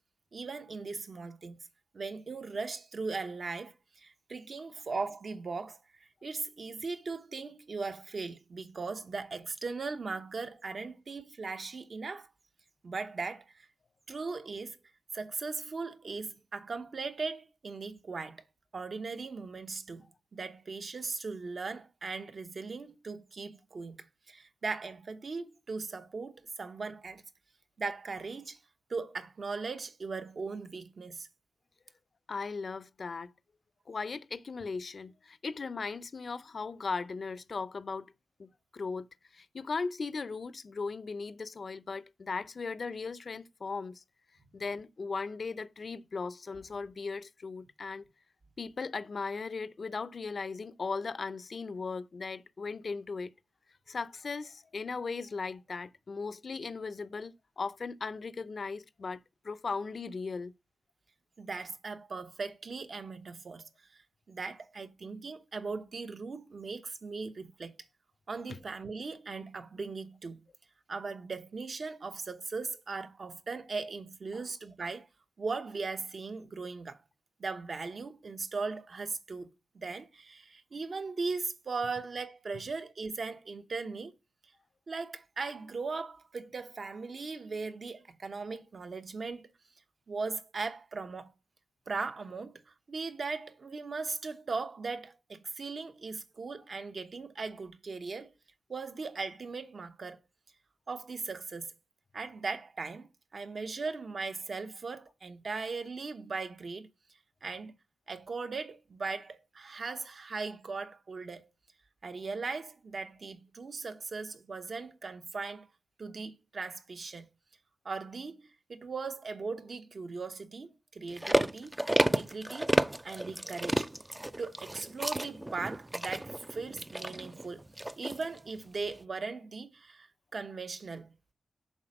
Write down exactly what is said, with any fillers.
even in the small things. When you rush through a life, tricking off the box, it's easy to think you are failed because the external marker aren't the flashy enough. But that true is successful is accomplished in the quiet, ordinary moments too. That patience to learn and resilience to keep going, the empathy to support someone else, the courage to acknowledge your own weakness. I love that. Quiet accumulation. It reminds me of how gardeners talk about growth. You can't see the roots growing beneath the soil, but that's where the real strength forms. Then one day the tree blossoms or bears fruit, and people admire it without realizing all the unseen work that went into it. Success, in a way, is like that, mostly invisible, often unrecognized, but profoundly real. That's a perfectly a metaphor that I thinking about the root makes me reflect on the family and upbringing too. Our definition of success are often uh, influenced by what we are seeing growing up, the value installed us to then. Even these small like pressure is an internal like I grew up with a family where the economic acknowledgement was a promo- paramount. We that we must talk that excelling is school and getting a good career was the ultimate marker of the success. At that time, I measure my self worth entirely by grade and accorded, but as I got older, I realized that the true success wasn't confined to the transmission or the it was about the curiosity, creativity, integrity, and the courage to explore the path that feels meaningful, even if they weren't the conventional.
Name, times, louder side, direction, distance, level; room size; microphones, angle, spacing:
voice 1, 0.3-1.7 1.9-12.3 12.8-13.7 14.1-14.8 15.1-18.4 18.7-20.1 20.3-27.2 27.8-28.6 28.9-31.3 61.4-64.0 64.3-67.7 68.3-70.4 70.9-75.1 75.4-77.0 77.4-79.5 79.7-84.1 84.9-89.5 90.1-91.3 91.9-98.3 98.7-100.2 100.9-101.7 102.1-106.9 107.4-107.7 108.1-111.5 112.0-115.7 116.0-117.3 117.8-122.7 123.0-123.9 124.4-127.7 128.0-131.1, right 4 dB, 55° right, 0.9 m, -38 dB
voice 2, 32.3-33.3 33.9-38.1 38.4-39.1 39.3-44.0 44.5-48.0 48.6-53.3 53.9-60.5 68.5-68.6 74.3-74.4, left 4 dB, 55° left, 0.5 m, -38 dB
sound 1, 121.1-128.4 128.9-129.0, right 1 dB, 15° right, 0.4 m, -31 dB
7.2 x 4.3 x 5.9 m
cardioid pair, 75°, 0 cm